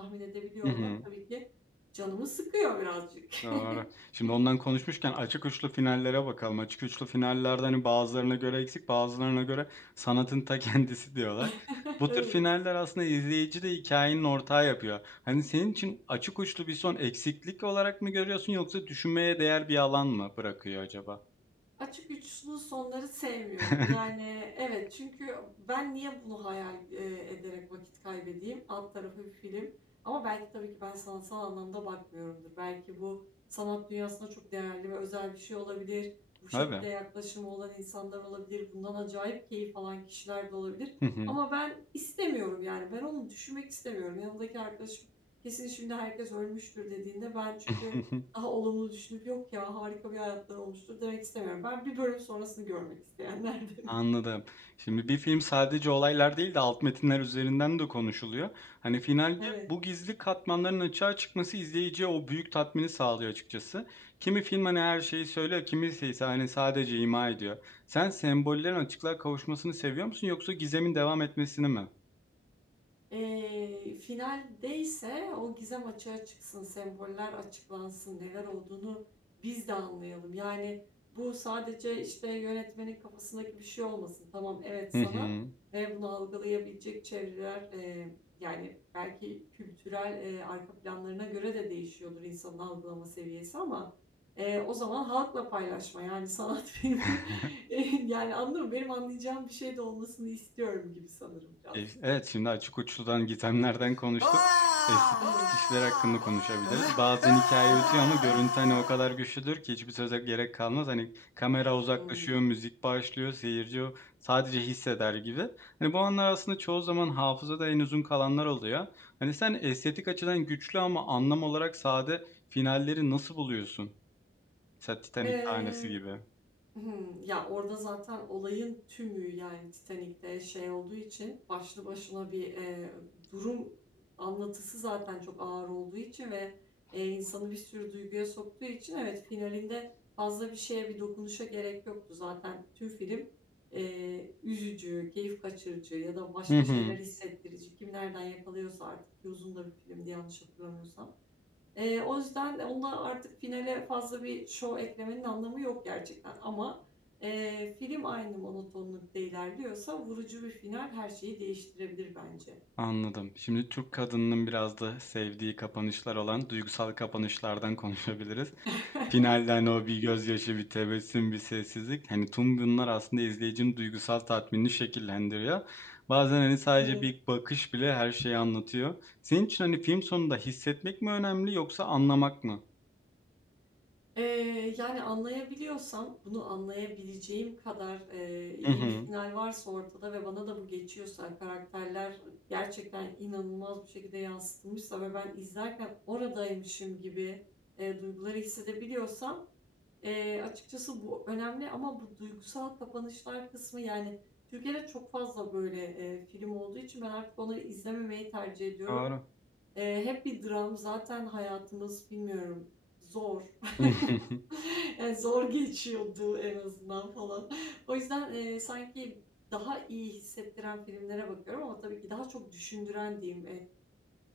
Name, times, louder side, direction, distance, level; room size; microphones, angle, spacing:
voice 1, 0.0-1.4 1.9-3.8 4.2-4.3 11.4-12.4 21.8-27.8 28.0-29.7 30.0-33.2 33.5-36.1 36.4-40.9 41.3-45.0 45.4-47.9 48.3-54.0 59.4-59.7 73.1-77.4 77.7-79.0 79.4-80.8 81.1-85.3 85.7-93.9 94.4-101.8 105.2-105.5 111.9-112.4 125.2-125.9 126.7-133.7 134.2-136.5 136.9-139.9 140.2-143.2 143.7-149.0 149.2-151.1 151.7-156.7 157.2-162.6 168.6-169.3 176.8-177.0 184.2-197.4 197.8-199.4 200.0-204.1 204.5-204.8 205.1-209.1 209.7-212.6 213.0-214.1 214.5-219.2 219.5-223.6, left 1 dB, 30° right, 2.5 m, -39 dB
voice 2, 0.6-1.0 3.4-3.8 4.1-11.5 12.0-21.2 23.6-24.0 36.5-36.8 41.0-41.4 47.7-48.2 53.9-71.9 84.9-85.5 97.0-97.2 101.7-105.2 105.5-122.2 122.5-123.9 124.8-126.2 146.5-147.0 162.8-168.7 169.1-182.6 188.6-189.1 208.9-209.2 213.8-214.2, left 2 dB, 15° left, 0.4 m, -31 dB
sound 1, 104.2-109.1, left 7 dB, 90° left, 0.4 m, -27 dB
12.5 x 6.2 x 2.5 m
head